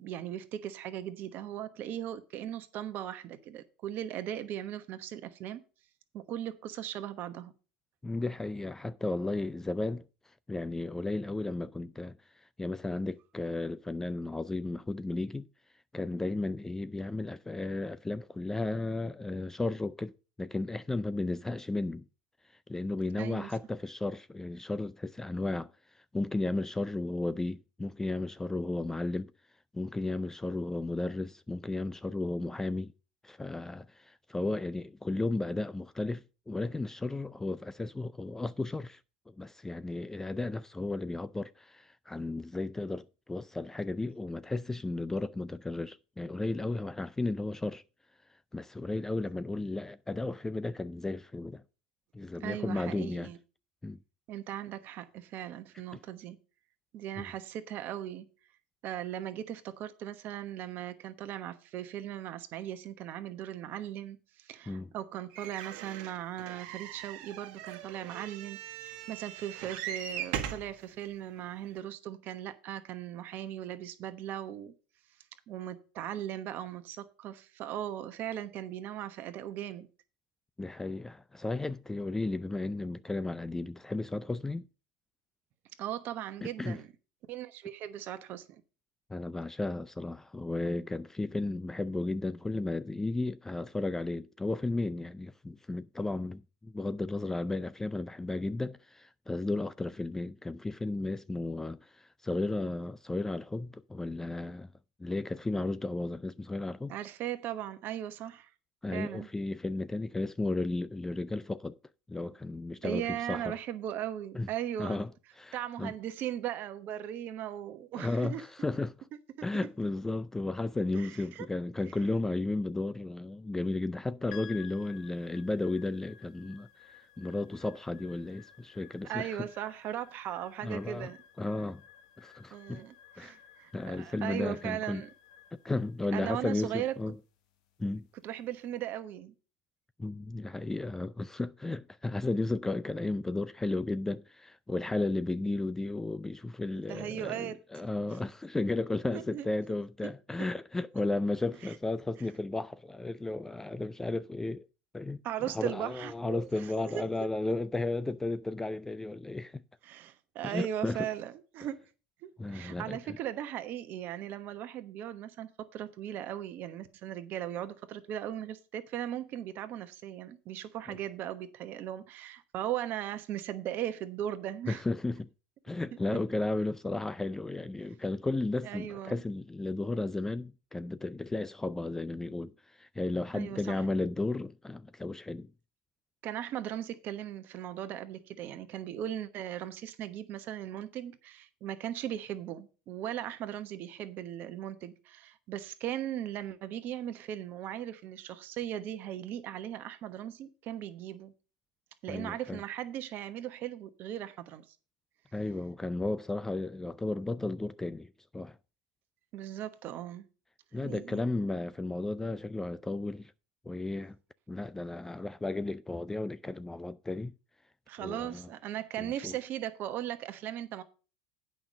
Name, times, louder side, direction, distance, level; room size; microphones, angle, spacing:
voice 1, 0.0-5.6 6.1-7.5 23.2-23.5 52.4-53.4 54.3-56.4 56.9-58.3 58.8-74.7 75.5-79.9 85.8-86.9 87.3-88.6 106.9-108.5 108.9-109.3 112.8-115.0 115.5-118.4 119.4-119.5 120.9-121.5 129.0-131.2 132.5-135.1 136.1-136.9 138.2-139.3 146.9-147.9 149.1-149.5 151.6-151.8 155.2-157.3 159.8-161.8 162.2-174.8 176.1-176.2 178.6-179.2 183.3-183.8 186.2-201.3 202.0-204.7 209.3-210.3 210.8-211.2 217.9-220.8, right 11 dB, 50° right, 1.1 m, -38 dB
voice 2, 8.0-10.0 10.5-15.5 15.9-20.1 20.4-22.0 22.7-25.7 26.1-29.3 29.7-32.9 33.2-39.0 39.3-47.8 48.5-51.6 52.1-53.3 53.8-54.0 57.2-57.3 64.7-64.9 80.6-84.6 86.4-86.8 89.1-104.7 105.0-107.0 108.8-111.8 112.1-113.6 114.3-114.5 114.8-115.1 115.4-115.9 118.0-119.0 119.4-126.7 127.2-129.5 130.6-131.1 131.4-131.8 132.2-132.8 133.2-133.3 133.7-135.0 135.5-137.2 137.8-138.1 140.0-154.7 154.9-155.2 155.5-159.6 160.4-161.1 162.4-163.0 170.9-171.0 174.7-175.3 175.6-185.5 202.1-202.6 205.3-208.6 210.7-213.3 213.7-214.2 214.5-217.3 218.0-218.5 219.0-219.3, left 2 dB, 10° left, 0.3 m, -34 dB
sound 1, 65.3-70.7 71.4-71.5 71.8-71.9, right 10 dB, 65° right, 1.4 m, -40 dB
sound 2, 124.3-138.7, left 10 dB, 70° left, 1.3 m, -55 dB
8.7 x 5.6 x 6.2 m
hypercardioid pair, 90°, 4 cm